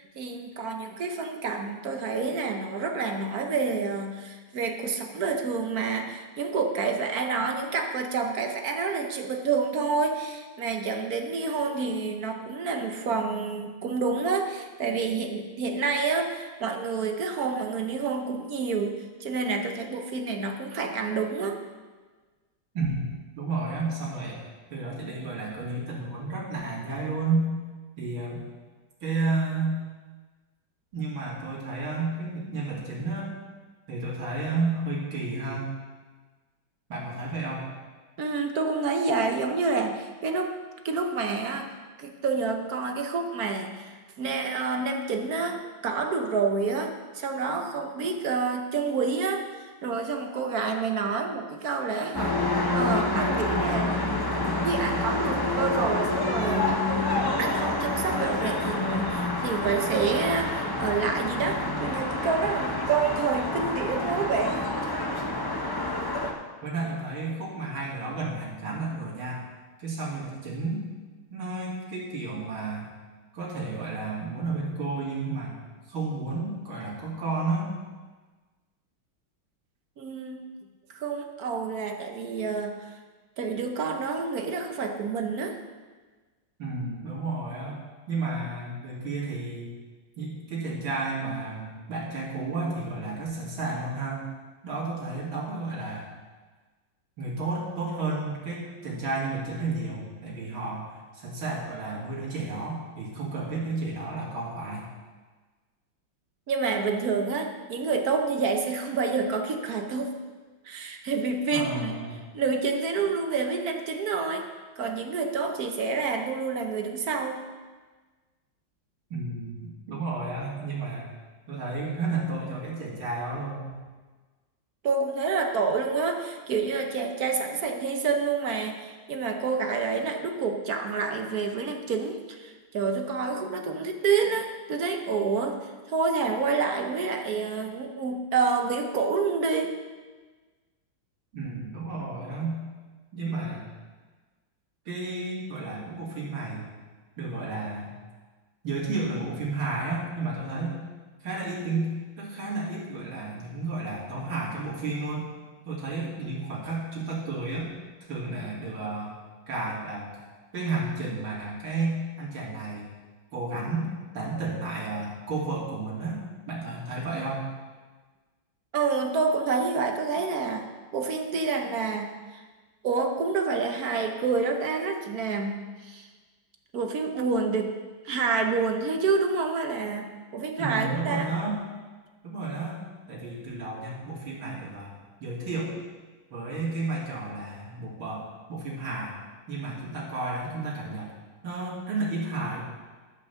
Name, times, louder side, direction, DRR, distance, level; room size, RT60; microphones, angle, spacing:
voice 1, 0.2-21.6 38.2-40.5 40.8-41.7 42.0-52.4 52.7-54.0 54.6-56.7 57.4-64.6 80.0-80.4 80.9-82.9 83.4-85.6 106.5-110.1 110.6-111.9 112.3-114.5 114.8-117.4 124.8-139.8 168.7-170.7 170.9-172.4 172.8-176.1 176.7-177.8 178.0-181.3, right 4 dB, 55° right, 4 dB, 1.2 m, -28 dB
voice 2, 22.7-24.4 24.7-27.5 28.0-28.4 29.0-29.8 30.9-33.3 33.9-35.8 36.9-37.7 66.6-69.4 69.8-70.8 71.3-72.9 73.3-75.5 75.9-77.7 86.6-87.8 88.1-89.7 90.2-94.3 94.6-96.1 97.2-104.8 111.5-112.2 119.1-121.1 121.5-123.8 141.3-142.6 143.1-143.6 144.9-146.7 147.2-147.9 148.6-150.7 151.2-155.2 155.6-157.7 158.1-159.1 159.5-160.1 160.5-162.9 163.3-163.9 164.1-167.5 180.6-181.6 182.2-182.8 183.1-184.9 185.2-185.7 186.3-189.2 189.5-191.1 191.4-192.6, right 3 dB, 75° right, -4 dB, 3.2 m, -32 dB
sound 1, 52.1-66.3, left 2 dB, 30° left, 0.4 m, -28 dB
12.0 x 5.5 x 6.8 m, 1.3 s
omnidirectional pair, 2.2 m